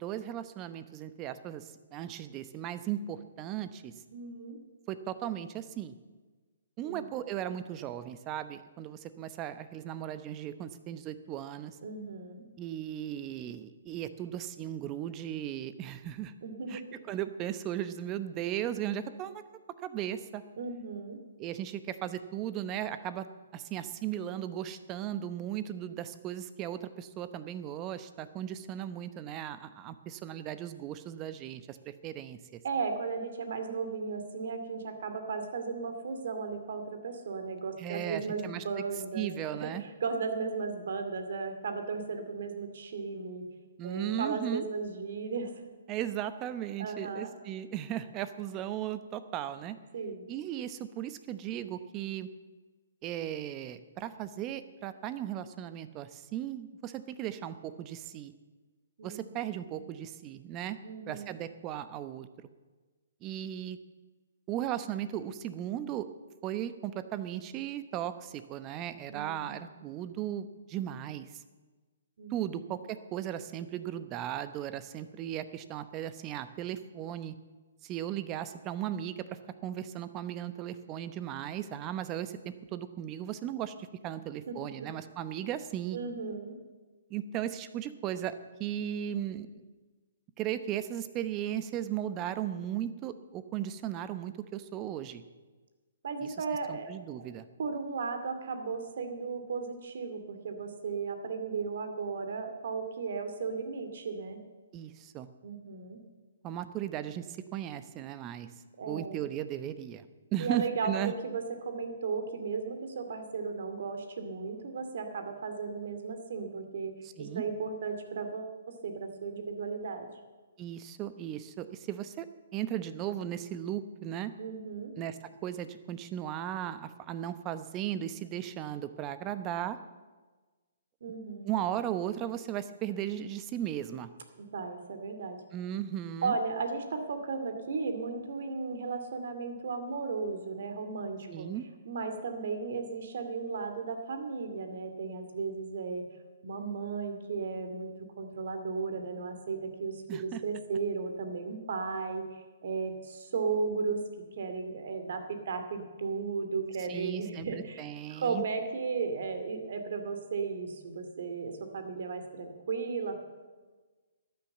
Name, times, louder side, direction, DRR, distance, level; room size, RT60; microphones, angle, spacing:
voice 1, 0.0-3.9 4.9-5.9 6.8-11.8 12.6-16.3 16.7-16.8 17.1-19.4 19.8-20.4 21.4-23.3 23.5-32.6 37.8-38.6 39.1-39.8 43.8-44.7 45.9-49.8 50.3-52.3 53.0-58.3 59.0-60.8 61.1-62.3 63.2-63.8 64.5-66.1 66.4-71.4 72.3-77.4 77.8-83.7 84.0-86.0 87.1-88.3 88.6-89.6 90.4-95.2 96.2-96.3 96.7-97.5 104.7-105.3 106.4-108.5 108.9-110.0 110.3-111.1 117.2-117.4 120.6-122.3 122.5-124.3 125.0-129.8 131.4-134.1 135.5-136.4 141.3-141.6 150.1-150.4 156.9-158.4, right 11 dB, 25° right, 12 dB, 0.9 m, -36 dB
voice 2, 4.1-4.6 6.8-7.1 11.8-12.4 16.4-16.8 20.6-21.2 32.6-43.5 43.8-45.6 46.8-47.3 49.9-50.3 59.0-59.3 60.8-61.3 69.1-69.7 72.2-72.3 84.5-84.9 85.9-86.6 96.0-96.9 97.6-104.4 105.4-106.0 108.8-109.2 110.4-120.1 124.4-124.9 131.0-131.5 134.4-135.4 136.2-141.5 141.8-146.0 146.4-152.3 152.6-154.0 154.4-163.2, right 4 dB, 60° right, 7 dB, 2.4 m, -35 dB
12.5 x 9.4 x 8.0 m, 1.3 s
hypercardioid pair, 135°, 0 cm